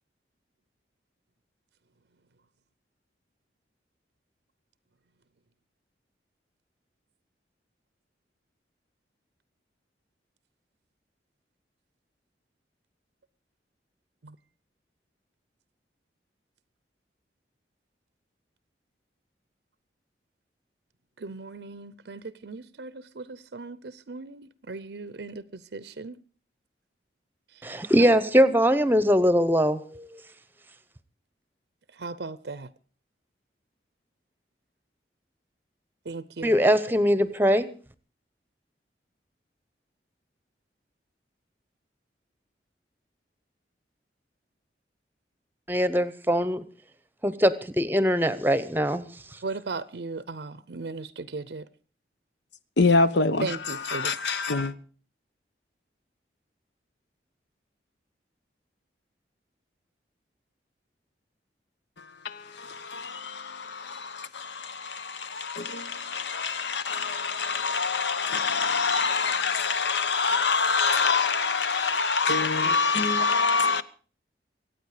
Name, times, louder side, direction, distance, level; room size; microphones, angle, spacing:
voice 1, 21.2-26.2 31.9-32.7 36.1-36.5 49.4-51.7 53.4-54.2, right 3 dB, 70° right, 0.6 m, -37 dB
voice 2, 27.6-30.2 36.4-37.7 45.7-46.6 47.2-49.4, equal, 10° right, 0.9 m, -22 dB
voice 3, 52.8-54.7 62.0-73.8, left 4 dB, 80° left, 0.9 m, -26 dB
24.5 x 9.0 x 4.9 m
head